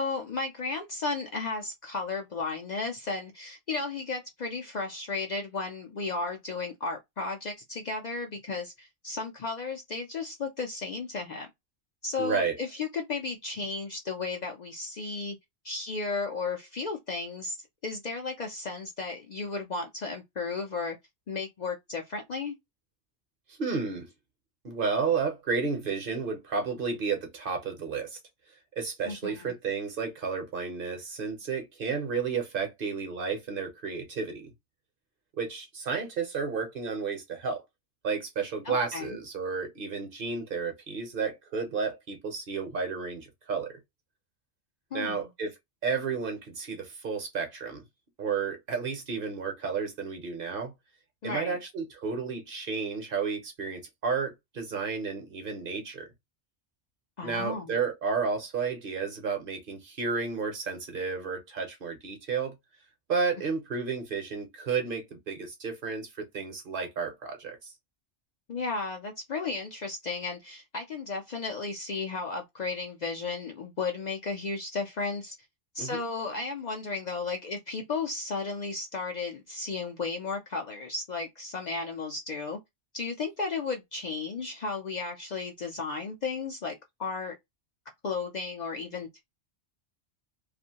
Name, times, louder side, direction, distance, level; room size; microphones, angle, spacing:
voice 1, 0.0-11.5 12.0-15.4 15.6-17.6 17.8-21.0 21.3-22.5 29.1-29.5 38.6-39.2 44.9-45.3 51.2-51.6 57.2-57.8 68.5-75.3 75.7-82.6 82.9-87.3 88.0-89.2, left 4 dB, 55° left, 0.5 m, -34 dB
voice 2, 12.2-12.6 23.5-24.1 24.6-28.2 28.8-34.5 35.4-37.6 38.0-43.7 44.9-45.5 45.8-47.8 48.2-50.7 51.2-56.1 57.2-62.6 63.1-67.7 75.8-76.0, right 5 dB, 55° right, 0.9 m, -32 dB
2.6 x 2.5 x 2.8 m
omnidirectional pair, 1.1 m